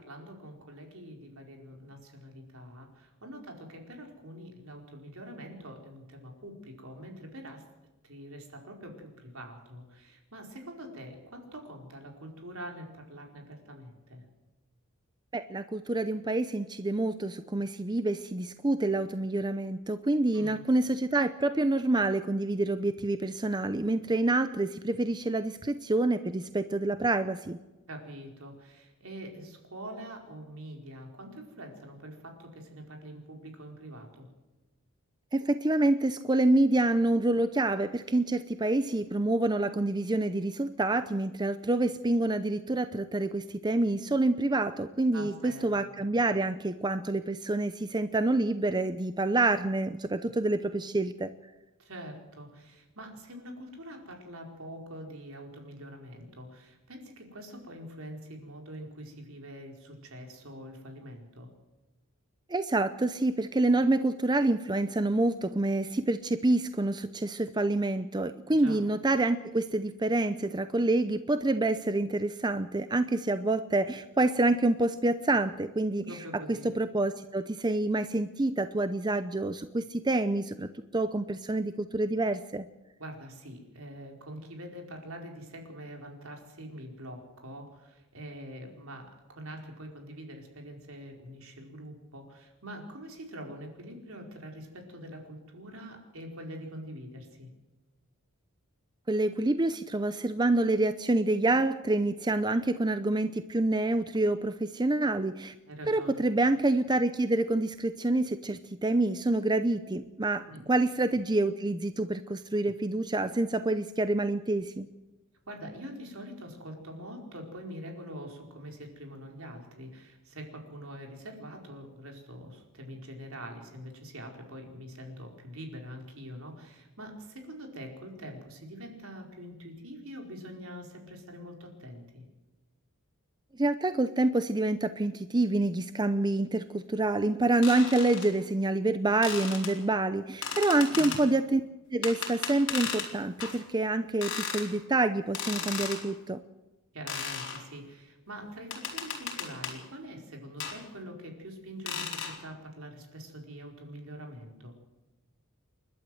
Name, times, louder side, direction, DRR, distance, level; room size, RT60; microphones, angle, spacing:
voice 1, 0.0-7.6 8.0-14.2 20.3-20.6 27.9-34.3 45.1-45.8 51.8-61.5 68.6-68.8 76.0-76.7 83.0-97.5 105.7-106.2 110.5-110.6 115.5-132.2 140.7-141.3 146.9-154.7, equal, 70° right, 2 dB, 4.8 m, -44 dB
voice 2, 15.3-27.6 35.3-51.3 62.5-76.2 76.6-82.6 99.1-105.5 105.9-114.9 133.5-141.6 141.9-146.4, right 2 dB, 20° right, 11 dB, 0.6 m, -27 dB
sound 1, 137.6-138.3 139.2-139.7 140.4-141.2 142.0-143.1 143.4-143.6 144.2-144.7 145.3-146.0 147.1-147.6 148.7-149.8 150.6-150.8 151.9-152.4, left 6 dB, 55° left, 4.4 m, -35 dB
29.5 x 12.0 x 7.8 m, 1.1 s
head